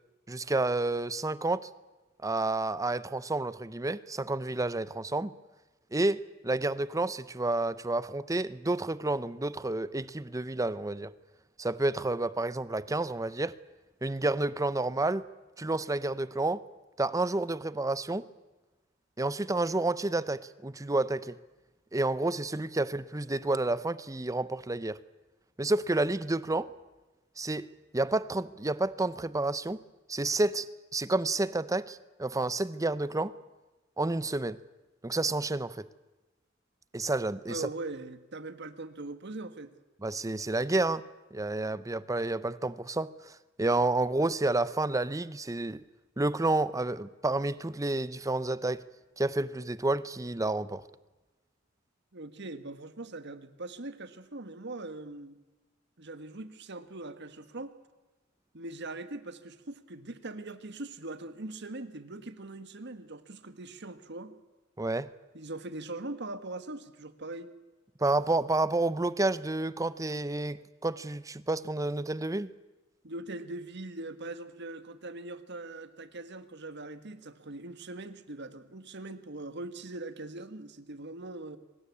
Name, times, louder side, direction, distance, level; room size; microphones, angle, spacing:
voice 1, 0.3-1.7 2.2-5.3 5.9-11.1 11.6-13.5 14.0-15.3 15.6-16.6 17.0-18.3 19.2-21.4 21.9-25.0 25.6-26.7 27.4-27.7 27.9-29.8 30.1-30.7 30.9-33.3 34.0-34.6 35.0-35.9 36.9-37.7 40.0-41.0 41.3-43.1 43.6-45.8 46.2-48.8 49.2-50.8 64.8-65.1 68.0-72.5, right 2 dB, 15° right, 0.7 m, -30 dB
voice 2, 37.5-39.7 52.1-55.4 56.0-57.7 58.5-64.4 65.3-67.5 73.0-81.6, right 2 dB, 60° right, 1.6 m, -41 dB
23.5 x 20.0 x 8.6 m
head